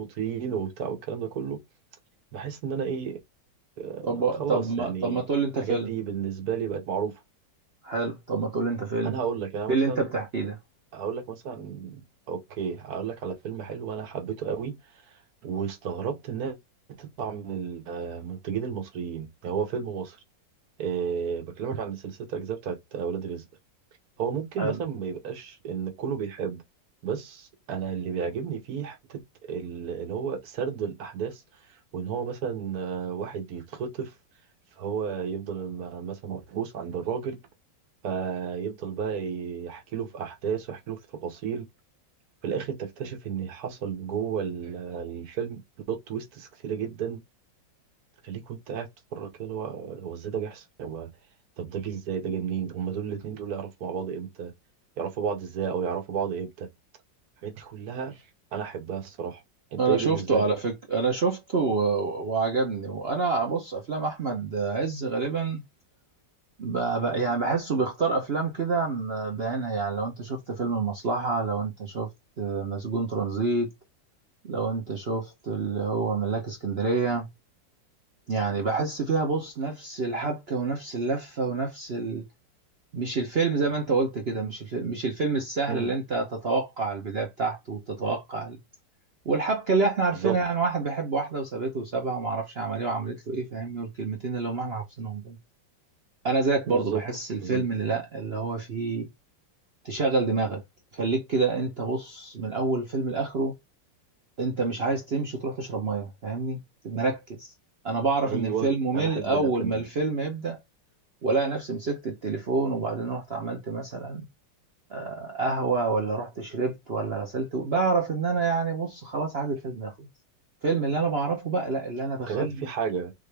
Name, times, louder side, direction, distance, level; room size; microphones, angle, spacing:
voice 1, 0.0-1.6 2.3-3.2 3.8-5.2 5.6-7.1 9.0-10.1 10.9-16.6 17.0-20.2 20.8-23.5 24.2-26.6 27.0-29.2 29.5-31.4 31.7-34.1 34.8-37.4 38.0-41.7 42.4-45.6 45.9-47.2 48.2-51.1 51.6-54.5 55.0-56.7 57.4-58.2 58.5-59.4 59.7-60.4 85.7-85.9 90.1-90.4 96.7-97.0 97.4-97.6 108.2-109.8 122.3-123.1, right 7 dB, 60° right, 1.3 m, -32 dB
voice 2, 4.0-5.9 7.8-9.2 9.7-10.6 24.6-24.8 59.8-65.6 66.6-72.1 72.4-73.7 74.4-77.3 78.3-82.2 82.9-88.6 89.2-95.4 96.2-99.1 99.8-100.6 100.9-103.6 104.4-107.5 107.8-110.6 111.2-114.3 114.9-120.1 120.6-122.6, right 4 dB, 45° right, 0.9 m, -27 dB
3.8 x 3.7 x 3.3 m
omnidirectional pair, 1.9 m